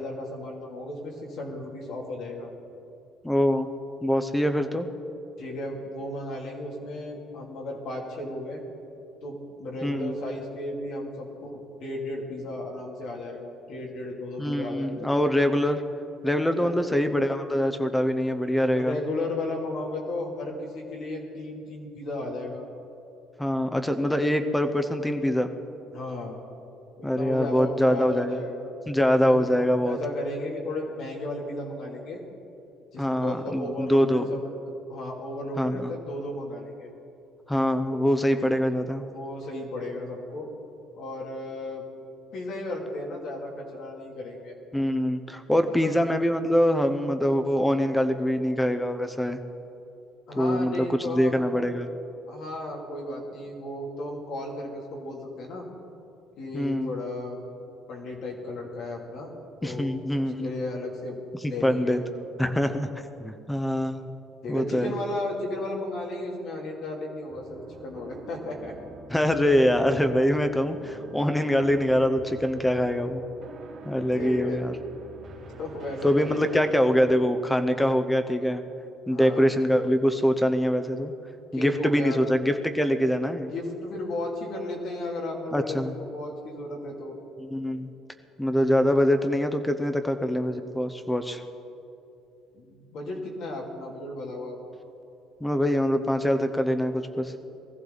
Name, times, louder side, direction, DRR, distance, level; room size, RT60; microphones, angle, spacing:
voice 1, 0.0-2.5 5.4-8.6 9.2-15.1 16.6-16.7 17.8-17.9 18.7-22.7 25.9-26.4 27.0-28.7 29.2-29.5 29.8-32.2 32.9-36.9 37.8-38.0 39.0-40.5 41.0-41.8 42.3-44.5 45.7-45.9 50.3-51.4 52.3-55.6 56.4-57.4 57.9-59.3 59.6-59.9 60.4-62.3 64.4-68.7 74.2-74.6 75.6-76.7 79.1-79.4 81.5-82.2 83.4-87.1 92.5-94.6, left 1 dB, 50° left, -2 dB, 2.8 m, -34 dB
voice 2, 3.2-3.7 4.0-4.9 9.8-10.1 14.4-15.8 16.2-18.9 23.4-25.5 27.0-28.4 28.9-30.0 33.0-34.3 35.6-35.9 37.5-39.0 44.7-49.4 50.4-51.9 56.5-57.0 59.6-60.5 61.6-62.0 62.4-62.9 63.2-64.1 64.5-64.9 69.1-73.2 73.8-74.7 76.0-78.6 79.1-81.1 81.5-83.5 85.5-85.9 87.4-87.9 88.4-91.4 95.4-97.3, equal, 5° left, 7 dB, 0.6 m, -24 dB
sound 1, 67.3-77.1, right 2 dB, 45° right, 3.2 m, -46 dB
20.0 x 14.5 x 4.0 m, 2.7 s
cardioid pair, 170°, 0 cm